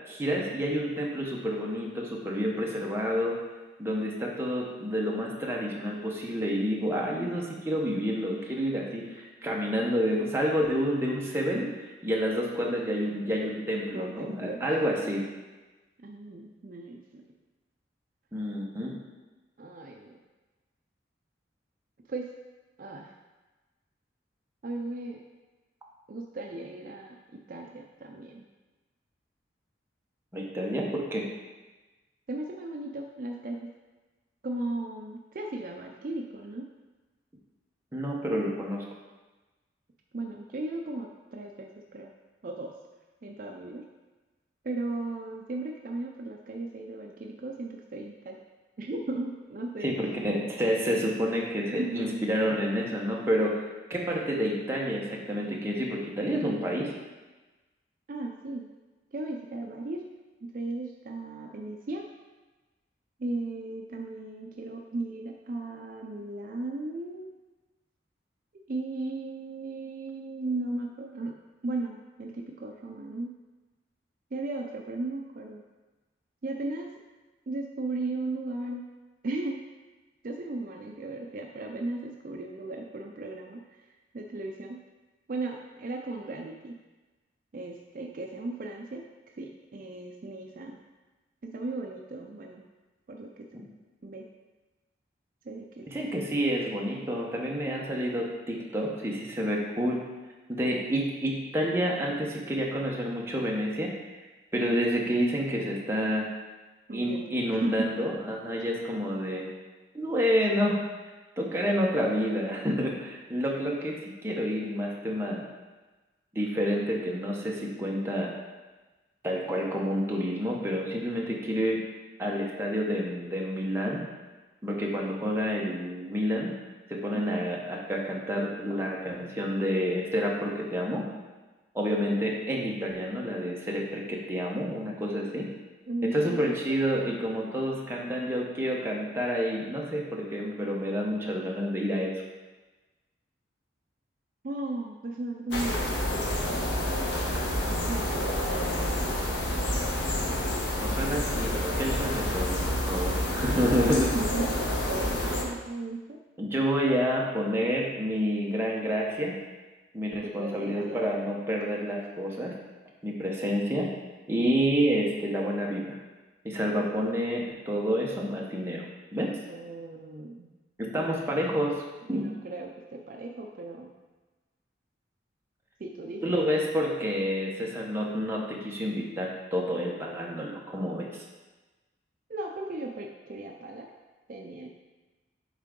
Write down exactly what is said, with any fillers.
Giras y hay un templo súper bonito, súper bien preservado, donde está todo de lo más tradicional posible y digo, ay, eso sí quiero vivirlo, quiero ir así caminando, de, salgo de un, de un Seven y a las dos cuadras ya hay, un- ya hay un templo, ¿no? A- Algo así. Oh, nice, nice. Ujú. Ay, no. Pues, ah, a mí me gustaría ir a Italia también. ¿A Italia? ¿Por qué? Se me hace muy bonito las casas. Como, sí has ido a Valquírico, ¿no? No, pero lo conozco. Bueno, yo he ido como tres veces, creo, o dos en toda mi vida. Pero siempre que camino por las calles ahí de Valquírico, siento que estoy en Italia. No Sí, sé. porque se, se supone que se Ujú. inspiraron en eso, ¿no? Pero, ¿qué parte de Italia exactamente quiere decir? Porque Italia es un país. Ah, sí. Yo he visitado varios. Entre ellos está Venecia. Eh, también quiero ir a Milán. Y no me acuerdo. Bueno, el típico Roma, ¿no? Y había otro, pero no me acuerdo. Y apenas descubrí un lugar. Yo soy muy mala en geografía, pero apenas descubrí un lugar por un programa de televisión. Bueno, era como un reality, este, que es en Francia, que sí, es Niza. Está muy bonito, bueno, por lo que se ve, se ve que Dicen que sí es bonito. También me han salido TikToks y sí se ve cool. De It- Italia, antes sí quería conocer mucho Venecia, pero desde que dicen que se está in- hundiendo. inundando, ajá, ya es como de, bueno, tocará en otra vida. Lo, lo que sí quiero ir, más tema diferente que no sé si cuenta tal cual como un turismo, pero simplemente quiero ir al estadio de, de Milán, porque cuando juega el Milan se ponen Ujú. a, a- a cantar la canción de Será porque te amo, obviamente en italiano, la de Seré perché te amo, una cosa así. Está Mm, súper chido y como todos cantan, yo quiero cantar ahí, no sé por qué, pero me dan muchas ganas de ir a eso. oh, pues en algún momento me tocará. Ojalá sí, échame todo, por favor. ¿Tú qué vas a ir tú? Yo voy a poner mi gran gracia, mi Tu responsabilidad presencia. para no perder las cosas, mi presencia y este la buena vibra. Y Salva pone todo eso más dinero. ¿Ves? Mm, Estamos parejos. no creo que esté parejo, pero si tú Tú dices. lo ves porque César no, no te quiso invitar todo él pagándolo. ¿Cómo ves? No, porque yo pe- quería pagar. Tenía.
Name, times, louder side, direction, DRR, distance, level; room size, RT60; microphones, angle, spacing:
voice 1, 0.1-3.4 3.8-15.2 18.3-18.9 30.3-31.3 37.9-38.8 49.8-53.6 53.9-56.9 93.5-93.6 95.9-100.0 100.5-103.9 104.5-106.3 106.9-109.5 109.9-110.8 111.4-115.4 116.3-118.3 119.2-121.8 122.2-124.0 124.6-126.5 126.9-131.0 131.7-135.5 136.0-142.1 150.8-154.2 156.4-159.3 159.9-162.5 163.0-163.9 164.3-165.9 166.4-168.8 169.1-169.3 170.8-171.8 172.1-172.3 176.2-181.1, equal, 15° right, -3 dB, 0.8 m, -29 dB
voice 2, 12.6-13.4 13.9-14.6 16.0-17.3 19.6-20.2 22.1-22.3 22.8-23.1 24.6-25.2 26.1-27.2 27.5-28.5 32.3-33.6 34.4-36.7 40.1-42.1 42.4-42.7 43.2-43.8 44.6-48.4 48.8-49.9 51.7-52.2 58.1-58.6 59.1-60.1 60.5-62.0 63.2-67.3 68.7-71.4 71.6-73.3 74.3-75.6 76.4-76.9 77.5-78.8 79.2-79.6 80.2-84.8 85.3-86.8 87.5-89.0 89.3-90.8 91.4-92.7 93.1-93.5 94.0-94.3 95.4-95.9 106.9-107.9 127.1-127.4 135.9-136.8 144.4-146.7 147.6-149.4 154.1-156.2 160.2-161.1 169.4-170.5 170.9-171.2 172.1-173.9 175.8-176.2 182.3-183.9 184.3-184.7, right 2 dB, 50° right, 2 dB, 0.4 m, -36 dB
sound 1, 145.5-155.4, left 1 dB, 75° left, 1.1 m, -29 dB
8.2 x 3.7 x 3.7 m, 1.2 s
head